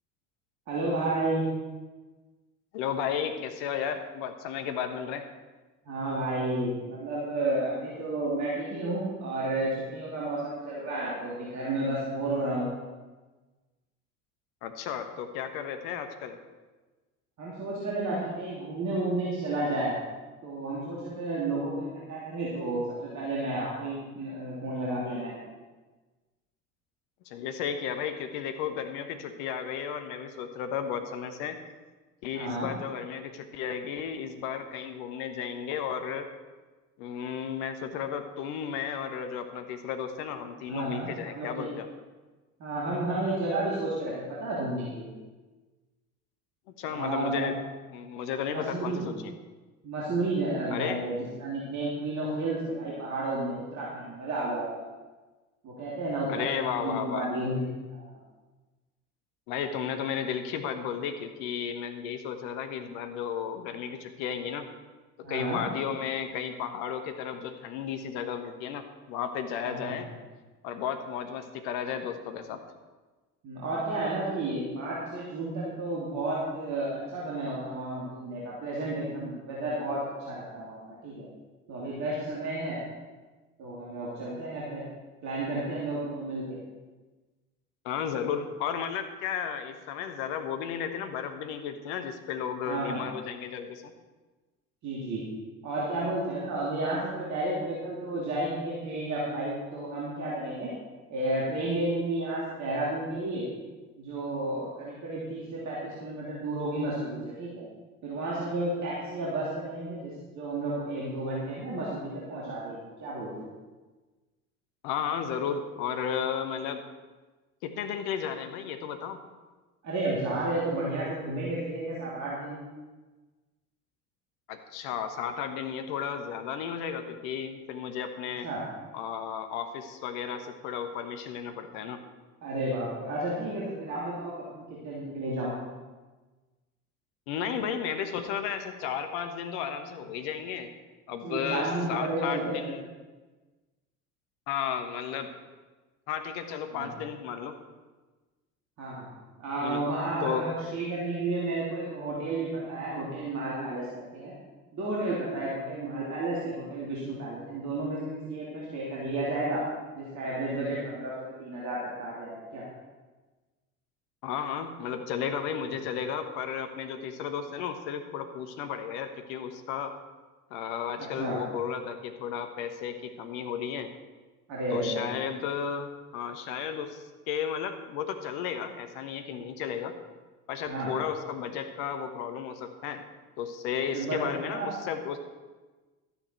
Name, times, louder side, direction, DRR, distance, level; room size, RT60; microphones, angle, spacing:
voice 1, 0.7-1.4 5.8-12.7 17.4-20.0 20.4-25.4 32.3-32.7 40.7-41.1 41.3-41.7 42.6-45.1 46.9-47.5 48.5-49.1 49.8-54.8 55.6-57.6 57.9-58.1 65.2-65.6 69.6-70.0 73.4-81.3 81.7-82.8 83.6-84.9 85.2-86.6 92.6-93.1 94.8-95.2 95.6-100.7 101.1-103.5 104.0-107.6 108.0-113.5 119.8-122.6 128.4-128.6 132.4-135.5 141.2-142.7 146.7-146.9 148.8-149.1 149.4-154.3 154.7-159.6 159.9-162.6 171.0-171.4 174.5-175.1 180.6-180.9 183.9-184.8, right 2 dB, 40° right, -6 dB, 3.0 m, -32 dB
voice 2, 2.7-5.2 14.6-16.4 27.2-31.6 32.2-36.3 37.0-41.9 46.8-47.5 47.9-49.1 50.7-51.0 56.3-57.3 59.5-64.7 65.2-70.1 70.6-72.6 87.8-93.9 114.8-116.8 117.6-119.2 124.5-128.5 128.9-132.0 137.3-140.7 141.1-142.8 144.5-145.3 146.1-147.6 149.6-149.8 150.2-150.5 164.2-170.0 170.5-173.9 174.7-179.9 180.5-183.0 183.4-185.2, left 8 dB, 55° left, 7 dB, 1.3 m, -33 dB
12.5 x 9.8 x 4.5 m, 1.2 s
figure-of-eight pair, 70°, 43 cm